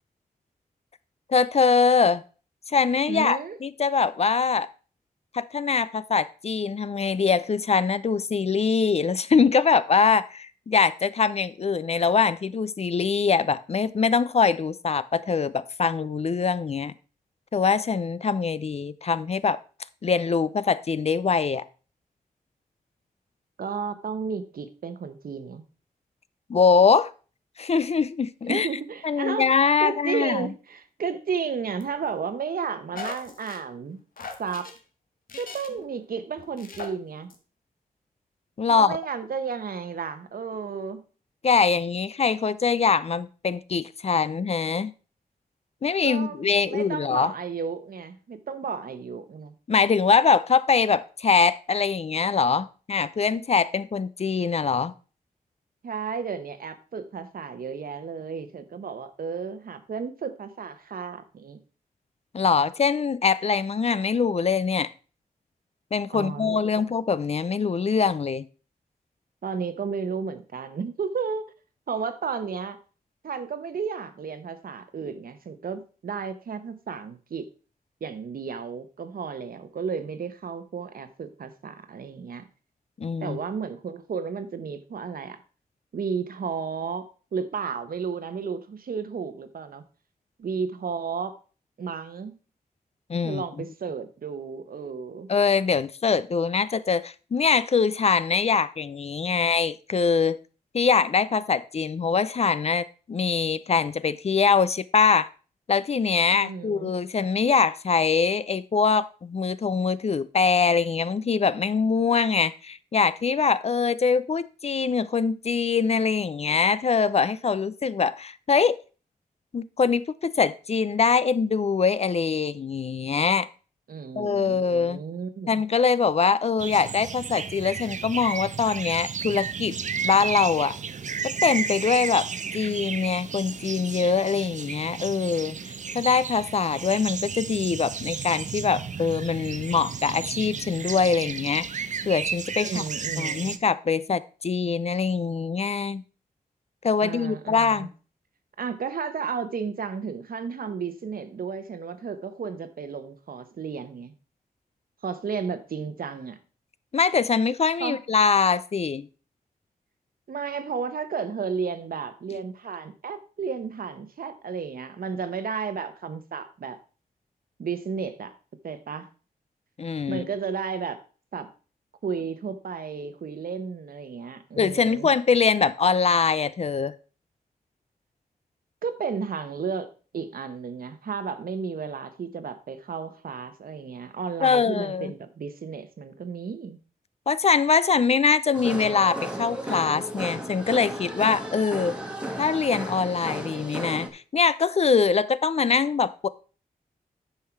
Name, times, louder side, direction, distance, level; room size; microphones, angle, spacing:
voice 1, 1.3-2.2 2.7-4.7 5.3-16.9 17.5-19.6 20.0-21.6 26.5-27.1 27.6-28.7 29.0-30.5 38.6-39.0 41.4-44.9 45.8-47.3 49.7-54.9 62.3-64.9 65.9-68.5 83.0-83.4 93.1-93.4 95.3-100.4 100.7-105.3 105.7-118.8 119.5-123.5 124.2-125.0 125.5-129.8 130.0-130.7 131.4-132.3 132.5-135.6 135.9-141.6 142.1-142.8 143.2-146.0 146.8-147.9 156.9-159.1 169.8-170.3 174.6-176.9 184.4-185.1 187.3-191.9 192.4-196.3, left 5 dB, 45° left, 0.5 m, -23 dB
voice 2, 3.1-3.6 23.6-25.6 28.5-34.0 34.4-34.7 35.4-37.3 38.7-41.0 46.0-49.5 55.8-61.6 66.1-66.6 69.4-71.5 71.9-72.8 73.2-77.5 78.0-82.4 83.2-85.4 85.9-89.8 90.4-91.4 91.8-92.3 93.2-95.3 106.3-106.9 123.9-125.6 142.6-143.6 147.0-147.9 148.6-154.1 155.0-156.4 157.8-158.0 160.3-166.8 167.6-168.3 168.6-169.1 170.1-171.0 171.3-171.5 172.0-175.1 178.8-186.8, right 6 dB, 75° right, 1.0 m, -33 dB
sound 1, 31.8-32.3 32.9-33.6 34.2-34.8 35.3-35.8 36.4-36.9 37.3-37.4, left 4 dB, 70° left, 1.5 m, -39 dB
sound 2, 126.6-143.6, right 6 dB, 55° right, 0.6 m, -33 dB
sound 3, 188.5-194.1, right 1 dB, 5° right, 1.5 m, -34 dB
9.8 x 5.6 x 4.5 m
wide cardioid pair, 115°, 15 cm